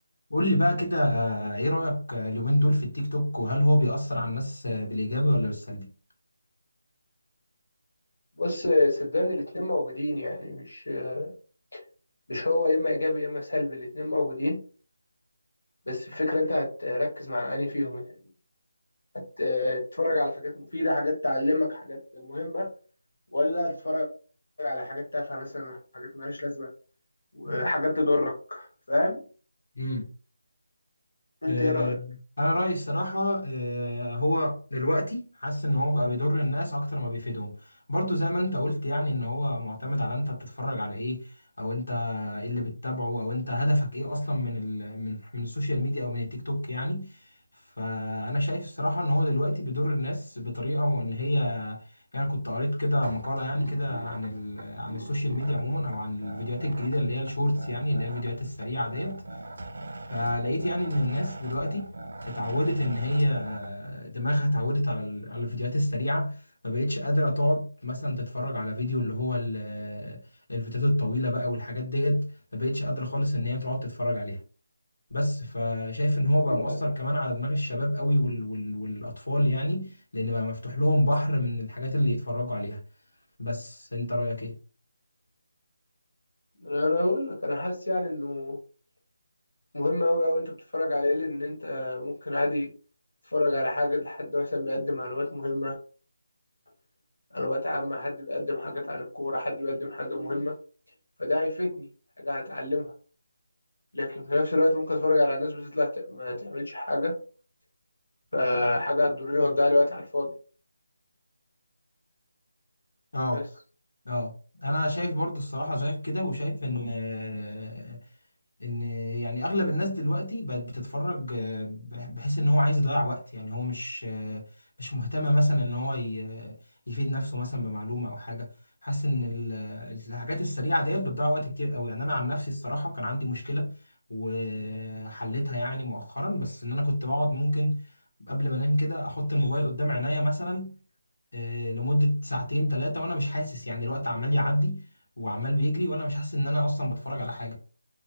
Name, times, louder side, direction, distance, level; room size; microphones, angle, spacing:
voice 1, 0.3-5.9 27.4-27.6 29.7-30.1 31.5-47.3 47.8-51.8 52.1-59.2 60.1-61.9 62.2-70.2 70.5-74.4 75.1-82.8 83.4-84.5 113.1-113.5 114.0-114.3 114.6-118.0 118.6-124.5 124.8-126.6 126.9-128.5 128.8-133.7 134.1-137.8 138.2-140.7 141.3-144.8 145.2-147.6, left 1 dB, 70° left, 1.4 m, -28 dB
voice 2, 8.4-11.3 12.3-14.6 15.9-18.1 19.1-22.7 23.3-24.1 24.6-26.7 27.3-29.2 31.4-32.0 76.4-76.8 86.6-88.6 89.7-92.7 93.3-95.8 97.3-100.5 101.2-101.9 102.2-102.9 103.9-107.1 108.3-110.3 113.3-113.4, left 2 dB, 90° left, 1.3 m, -27 dB
sound 1, 53.0-63.7, right 2 dB, 40° right, 0.4 m, -41 dB
3.1 x 2.1 x 2.8 m
figure-of-eight pair, 180°, 0 cm